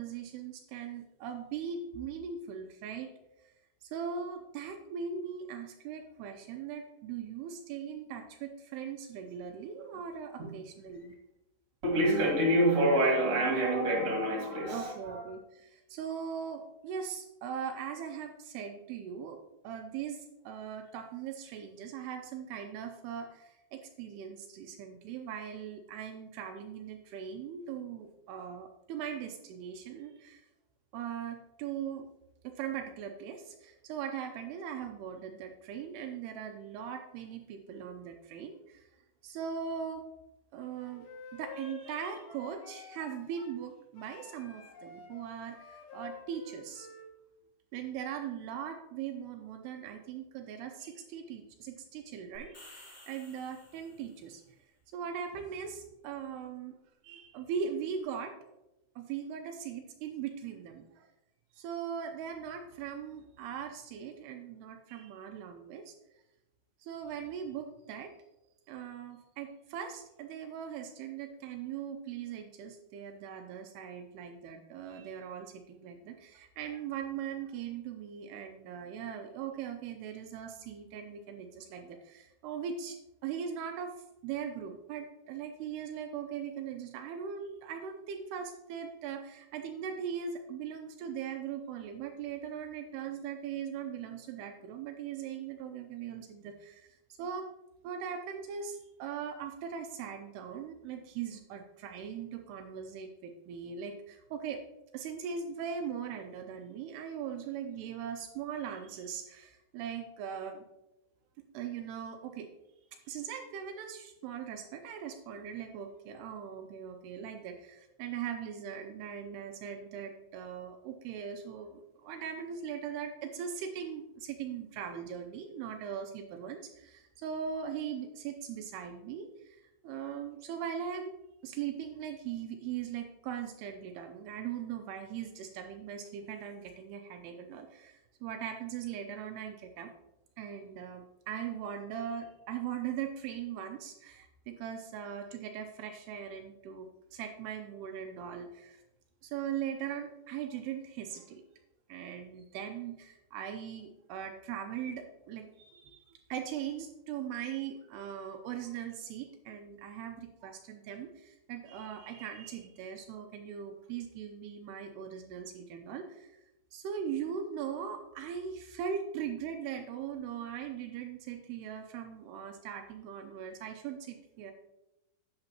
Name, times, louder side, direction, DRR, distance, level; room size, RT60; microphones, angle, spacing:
voice 1, 0.0-3.1 3.8-11.1 14.7-30.5 30.9-32.1 32.4-38.8 39.2-40.0 40.5-46.9 47.7-54.4 54.9-56.8 57.0-58.4 59.0-61.1 61.5-66.0 66.8-68.1 68.7-96.9 97.2-97.5 97.8-104.7 104.9-110.6 111.4-112.5 112.9-139.9 140.4-148.8 149.2-151.4 151.9-166.4 166.7-174.5, right 8 dB, 80° right, 5 dB, 2.6 m, -40 dB
voice 2, 11.8-15.3, right 1 dB, 30° right, -2 dB, 2.4 m, -27 dB
Wind instrument woodwind instrument, 40.8-43.6 44.0-47.1, left 4 dB, 75° left, 3.5 m, -50 dB
sound 1, 52.3-54.3, left 2 dB, 35° left, 2.4 m, -54 dB
10.5 x 8.7 x 2.9 m, 0.92 s
omnidirectional pair, 4.7 m